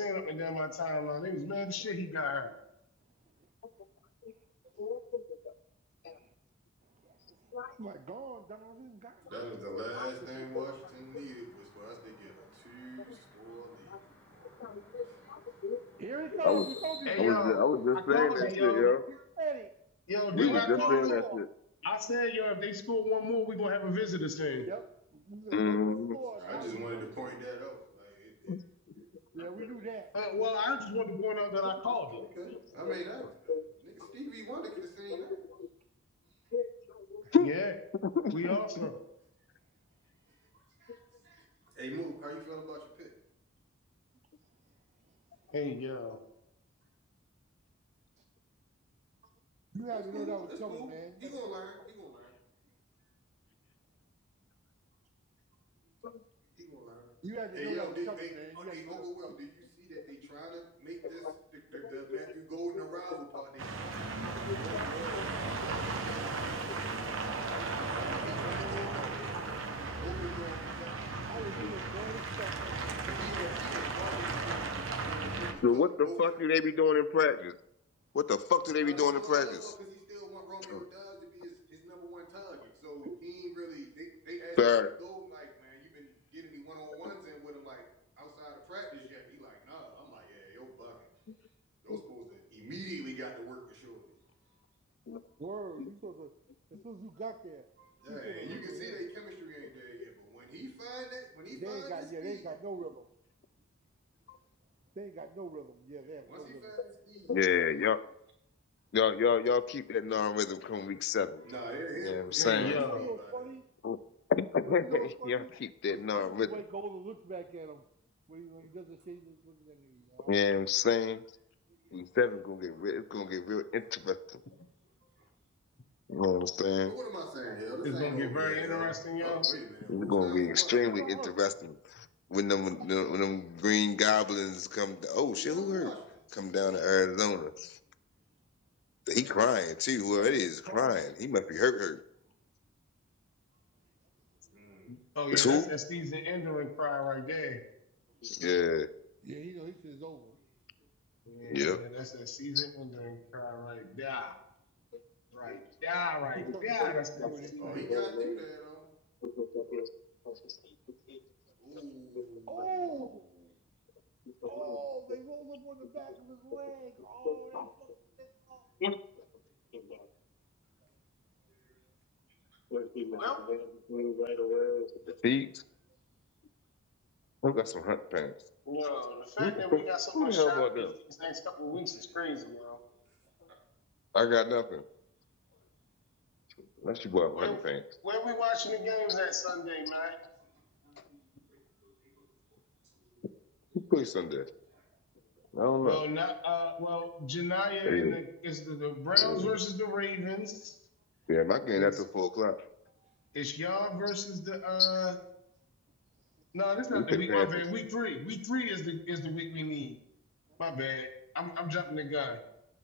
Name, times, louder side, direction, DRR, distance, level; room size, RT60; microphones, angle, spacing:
voice 1, 0.0-2.5 17.1-17.6 18.1-18.8 20.1-21.1 21.8-24.7 30.1-32.2 37.4-37.7 38.3-39.0 45.5-46.2 112.3-113.1 127.8-129.4 144.9-147.6 151.3-154.3 155.3-157.9 173.2-173.4 178.7-180.8 181.2-182.8 187.4-187.6 188.0-190.1 195.8-200.7 201.8-201.9 203.3-205.2 206.5-210.0 210.6-212.4, left 3 dB, 85° left, 8 dB, 1.2 m, -34 dB
voice 2, 4.8-5.5 6.0-6.1 7.5-7.7 9.7-10.1 10.5-10.7 13.9-14.0 14.6-15.8 16.4-16.6 17.2-19.0 20.3-21.5 25.5-26.2 28.4-28.6 32.9-33.0 33.5-33.6 34.0-34.2 35.1-35.7 36.5-36.7 36.9-37.5 38.2-38.6 56.0-56.2 61.2-61.3 61.8-62.3 62.7-62.8 64.5-64.9 65.2-65.3 66.7-67.2 67.5-67.6 71.6-71.7 75.6-77.6 78.1-79.6 80.7-80.8 84.6-84.9 87.0-87.1 91.9-92.0 95.1-95.2 95.8-95.9 107.3-108.0 108.9-111.4 112.0-112.8 113.8-114.0 114.3-115.4 115.8-116.5 120.3-121.2 121.9-124.4 126.1-126.9 129.4-129.5 129.9-131.5 131.9-132.1 132.3-135.9 136.4-137.8 139.1-142.0 145.3-145.6 148.2-148.9 151.5-151.8 152.6-152.7 155.5-155.6 156.4-156.5 156.8-156.9 157.2-157.3 157.9-158.3 159.2-159.9 160.3-160.6 161.1-161.2 162.2-162.3 164.4-164.8 167.2-167.7 168.8-169.0 169.7-170.1 172.7-175.6 177.4-178.3 179.4-179.8 180.1-180.9 184.1-184.8 186.8-187.8 193.7-194.5 195.5-196.0 197.9-198.2 199.2-199.6 201.3-202.6 204.8-204.9 206.9-207.5, left 6 dB, 55° left, 17 dB, 0.3 m, -30 dB
voice 3, 7.0-9.7 16.0-17.4 18.1-18.5 19.1-19.7 20.5-21.4 24.6-24.8 25.1-27.3 29.3-30.1 37.2-37.4 45.1-45.2 49.7-51.6 57.2-59.3 67.9-69.4 71.3-73.6 83.0-83.2 95.4-96.3 96.7-97.7 98.1-99.0 101.6-103.1 105.0-106.7 112.6-113.6 114.7-115.5 115.9-117.8 118.3-120.4 130.9-131.4 133.0-133.1 140.2-141.0 144.6-144.7 149.2-150.3 156.3-157.9 162.5-163.2 164.4-167.9 168.2-168.6 203.0-203.1 206.2-206.3 210.5-210.6 211.5-211.6, right 4 dB, 35° right, 10 dB, 0.4 m, -42 dB
voice 4, 9.2-13.9 14.3-14.5 15.0-15.2 26.4-28.6 28.9-29.1 29.5-29.8 32.1-33.5 33.8-35.4 40.3-43.1 49.9-52.3 56.6-57.1 57.5-66.5 68.1-71.3 73.0-76.5 78.8-87.8 88.2-91.1 91.8-94.1 97.8-102.5 106.1-107.4 110.7-110.9 111.4-113.5 121.8-121.9 122.7-122.9 123.5-123.6 126.8-128.9 129.2-130.7 135.3-136.2 144.5-144.9 157.6-158.8 161.6-162.7 190.8-191.2 191.5-191.9 193.0-193.1 194.7-194.8, right 1 dB, 55° right, -2 dB, 3.3 m, -44 dB
sound 1, 10.1-18.2, left 3 dB, 10° left, 2.3 m, -53 dB
sound 2, 63.6-75.5, right 3 dB, 75° right, 1.2 m, -36 dB
17.0 x 7.4 x 3.6 m, 0.78 s
head